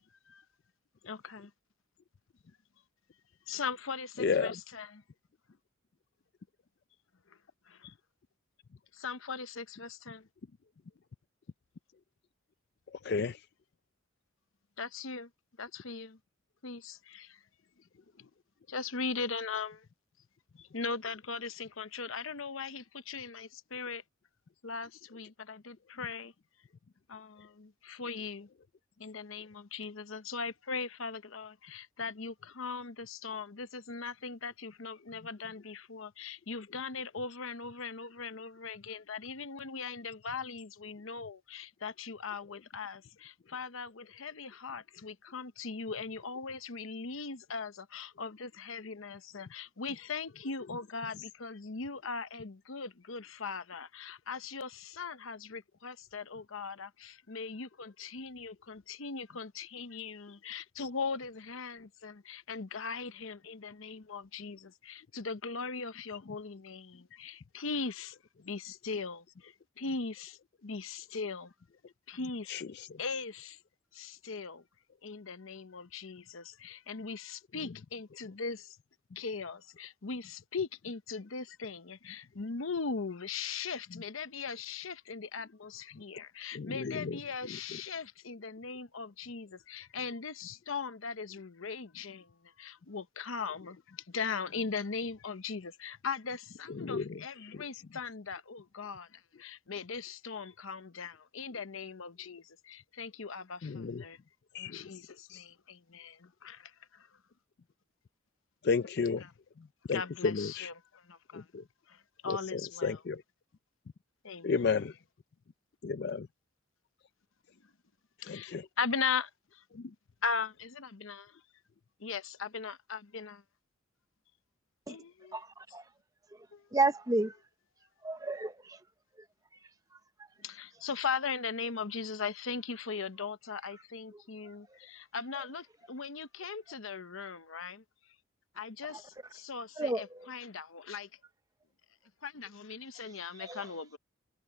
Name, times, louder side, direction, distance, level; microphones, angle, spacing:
voice 1, 1.1-1.5 3.5-5.0 7.7-7.9 8.9-10.3 14.8-15.3 15.6-16.2 16.6-17.4 18.2-18.3 18.7-19.8 20.6-24.0 24.6-26.3 27.1-28.5 29.0-71.5 72.1-72.6 73.0-73.6 73.9-74.6 75.0-78.8 79.2-104.2 104.5-107.1 109.2-109.3 109.9-111.4 111.9-113.0 114.2-114.8 118.2-119.6 120.2-121.4 122.0-123.4 124.9-125.4 126.5-126.7 130.4-137.8 138.5-141.1 142.2-144.0, left 5 dB, 75° left, 0.9 m, -39 dB
voice 2, 4.2-4.5 13.0-13.4 72.5-72.6 86.5-87.1 96.8-97.0 103.6-104.0 104.5-104.8 105.3-105.4 108.6-109.2 109.9-110.7 111.3-111.6 112.3-113.2 114.4-114.9 115.8-116.3 118.3-118.6 119.7-119.8, left 5 dB, 50° left, 0.4 m, -32 dB
voice 3, 126.7-127.3 128.0-128.8 139.8-140.0 143.5-143.6, right 2 dB, 15° right, 0.8 m, -30 dB
head